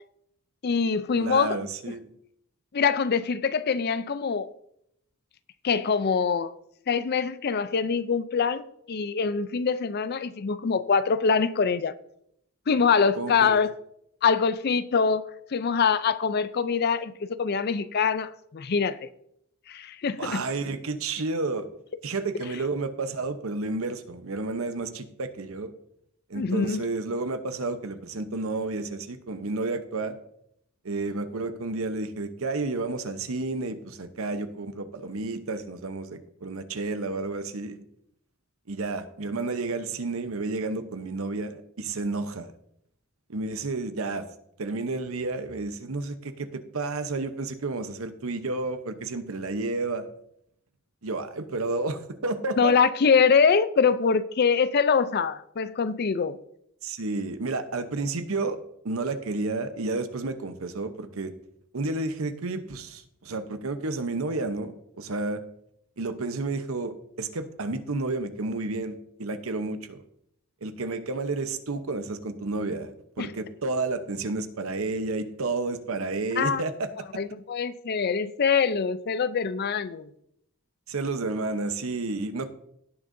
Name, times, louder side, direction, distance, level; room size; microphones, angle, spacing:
voice 1, 0.6-1.6 2.7-4.5 5.6-6.5 6.9-8.6 8.9-11.9 12.7-13.7 14.2-15.3 15.5-19.0 19.7-20.4 26.3-26.8 52.6-56.4 73.2-73.3 76.4-76.6 77.2-80.1, left 5 dB, 50° left, 0.5 m, -24 dB
voice 2, 1.2-2.2 13.1-13.6 20.2-21.7 22.0-25.7 26.3-30.2 30.8-37.8 38.7-42.5 43.3-44.2 44.6-50.1 51.0-52.7 56.8-58.6 58.8-61.3 61.7-65.4 66.0-70.0 70.6-76.9 80.9-82.5, right 3 dB, 80° right, 0.9 m, -31 dB
17.0 x 6.4 x 2.6 m
head